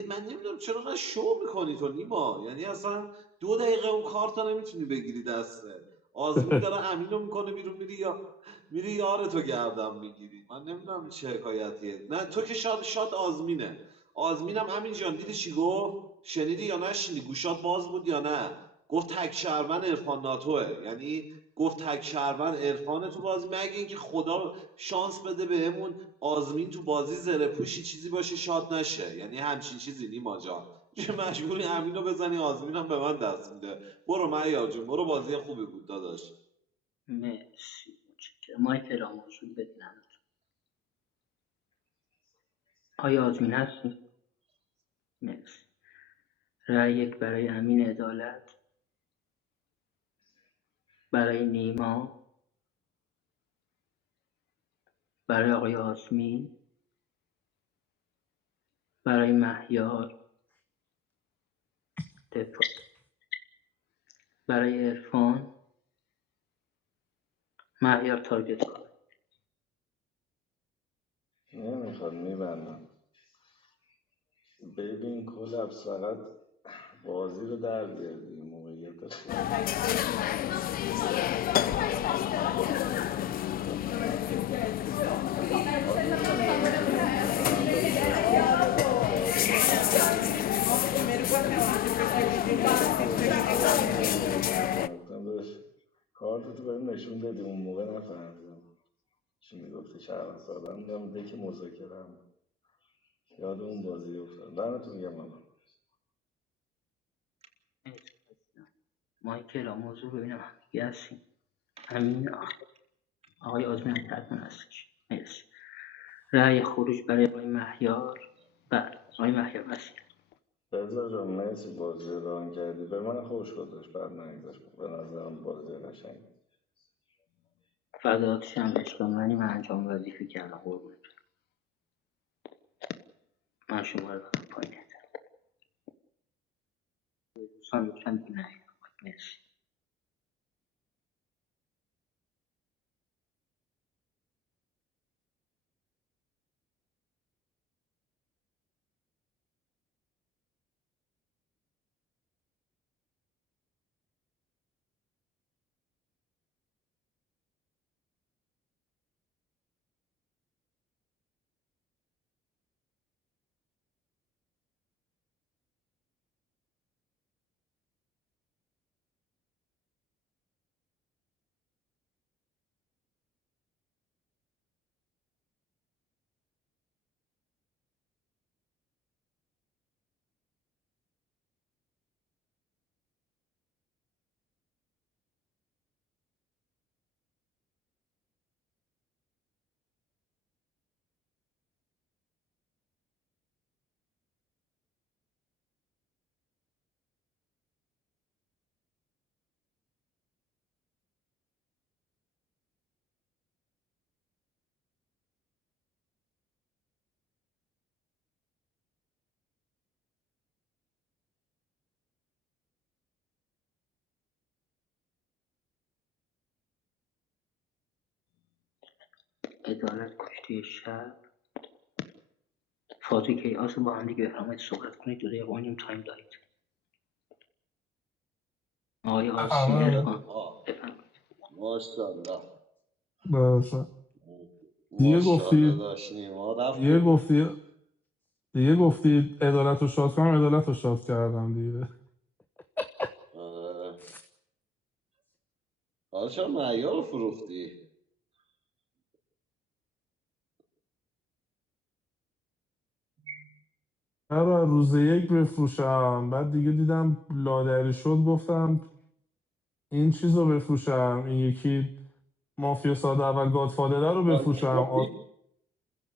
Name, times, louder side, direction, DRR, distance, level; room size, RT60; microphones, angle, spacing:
voice 1, 0.0-5.8 6.1-8.1 8.4-13.7 14.2-15.9 16.2-18.5 18.9-21.2 21.6-25.9 26.2-30.6 31.0-36.3 111.8-112.0 229.3-230.5 231.5-232.4 234.2-234.5 234.9-237.0 243.3-244.0 246.1-247.7 253.2-253.5 264.3-265.1, right 4 dB, 40° right, 2 dB, 4.3 m, -32 dB
voice 2, 37.1-37.8 38.2-39.9 43.0-43.9 45.2-45.6 45.9-46.0 46.7-48.4 51.1-52.1 55.3-56.5 59.0-60.1 62.3-62.8 64.5-65.5 67.8-68.8 107.9-108.0 109.2-111.1 111.9-112.5 113.4-114.8 115.1-118.2 118.7-119.9 128.0-130.9 133.7-135.0 137.7-138.6 139.0-139.4 219.6-221.1 223.0-226.2 229.0-230.2 230.7-231.0, left 12 dB, 80° left, 12 dB, 1.2 m, -30 dB
voice 3, 71.5-72.8 74.6-76.2 76.6-79.4 81.5-84.3 85.8-90.4 90.9-91.5 92.1-95.6 96.2-98.6 99.4-102.2 103.3-105.4 120.7-126.2, left 4 dB, 30° left, 3 dB, 6.2 m, -37 dB
sound 1, 79.3-94.9, left 12 dB, 60° left, 0.9 m, -27 dB
voice 4, 229.4-230.1 233.2-233.9 235.0-235.8 236.7-237.5 238.5-241.9 242.8-243.1 244.0-244.2 254.3-258.8 259.9-261.9 262.6-265.1, left 2 dB, 10° left, 8 dB, 1.2 m, -24 dB
28.0 x 16.0 x 8.3 m, 0.75 s
cardioid pair, 110°, 17 cm